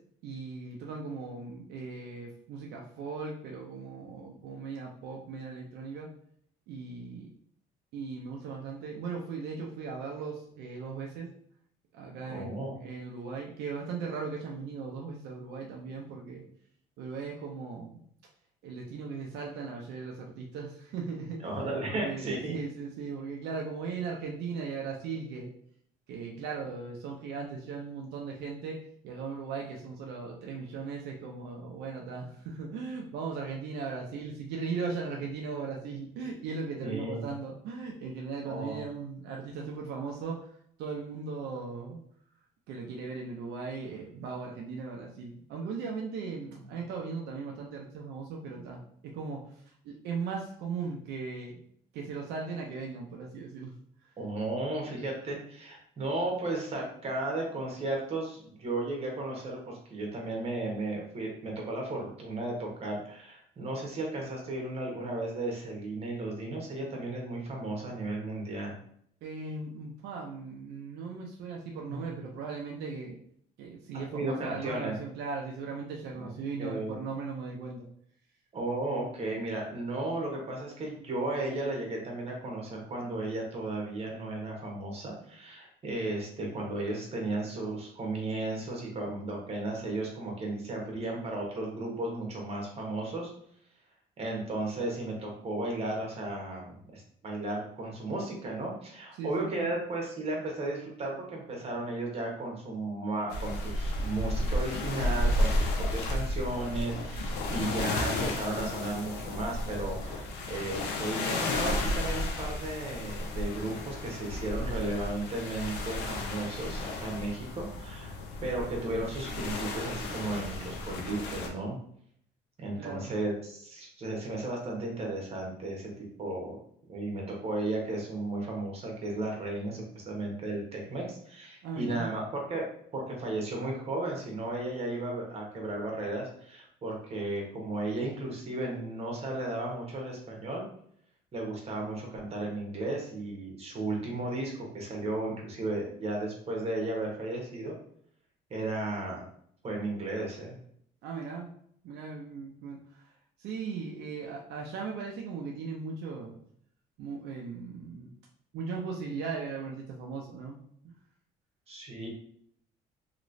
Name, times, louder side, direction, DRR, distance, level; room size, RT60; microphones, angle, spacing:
voice 1, 0.2-6.1 6.7-7.3 7.9-11.3 11.9-16.4 17.0-18.0 18.6-25.5 26.1-40.5 40.8-42.0 42.7-51.6 51.9-53.7 54.0-54.1 69.2-73.2 73.6-77.9 99.2-99.8 122.8-123.1 131.6-132.1 151.0-151.5 151.8-153.1 153.4-156.4 157.0-158.1 158.5-160.6 160.8-161.0, right 5 dB, 80° right, 0 dB, 0.6 m, -38 dB
voice 2, 12.3-12.8 21.4-22.5 36.8-37.2 38.4-38.8 54.2-68.7 71.9-72.1 74.1-74.9 76.2-76.3 76.6-77.0 78.5-93.3 94.2-118.1 118.4-121.8 122.6-126.6 126.9-132.7 132.9-140.6 141.3-147.7 148.5-149.3 149.6-150.6 161.7-162.1, right 2 dB, 35° right, 0 dB, 1.2 m, -34 dB
sound 1, 103.3-121.5, left 1 dB, 85° left, 0.6 m, -33 dB
3.0 x 2.9 x 2.6 m, 0.65 s
cardioid pair, 110°, 17 cm